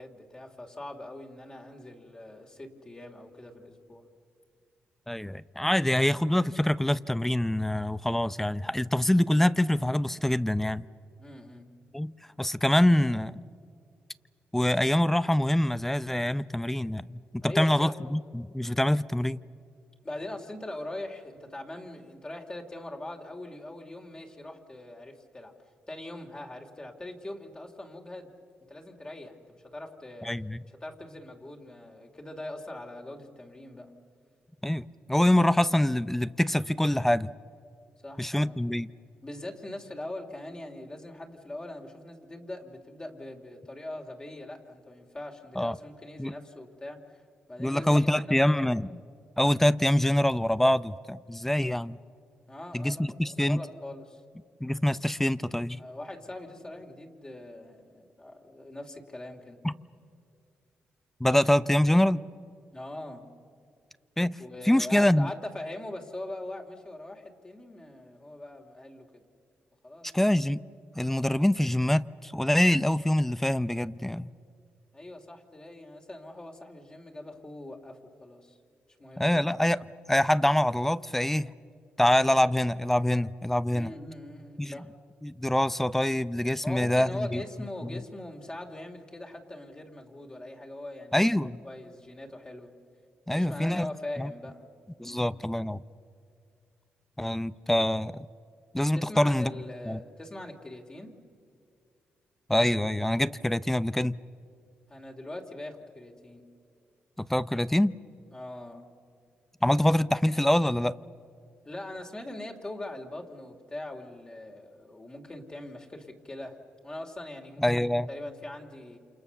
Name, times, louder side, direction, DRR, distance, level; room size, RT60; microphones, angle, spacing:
voice 1, 0.0-4.0 11.2-11.7 17.4-18.0 20.0-25.5 25.9-28.3 28.7-30.3 30.6-33.9 38.0-38.5 39.2-47.2 47.5-48.7 52.5-54.2 55.8-59.6 62.7-63.3 64.4-69.2 69.8-70.4 74.9-78.6 79.0-79.5 83.7-84.9 86.6-92.7 93.3-94.6 95.0-95.3 98.9-101.2 104.9-106.4 108.3-108.9 111.6-116.6 116.8-119.0, left 1 dB, 25° left, 1 dB, 2.8 m, -42 dB
voice 2, 5.1-10.8 11.9-12.1 12.4-13.4 14.5-19.4 30.2-30.6 34.6-34.8 35.1-37.3 38.2-38.9 45.6-45.7 46.2-46.3 47.6-48.9 49.4-52.0 52.7-53.6 54.6-55.8 59.6-59.7 61.2-62.2 64.2-64.4 64.6-65.3 70.1-70.6 71.0-74.3 79.2-79.8 80.1-81.5 82.0-83.9 84.6-84.8 85.2-87.4 87.9-88.0 91.1-91.6 93.3-93.9 94.2-94.3 95.0-95.8 97.2-98.3 98.7-99.5 99.9-100.0 102.5-104.2 107.2-107.9 109.6-111.0 117.6-118.1, left 1 dB, 5° left, 17 dB, 0.6 m, -25 dB
28.5 x 27.5 x 7.0 m, 2.3 s
cardioid pair, 80°, 4 cm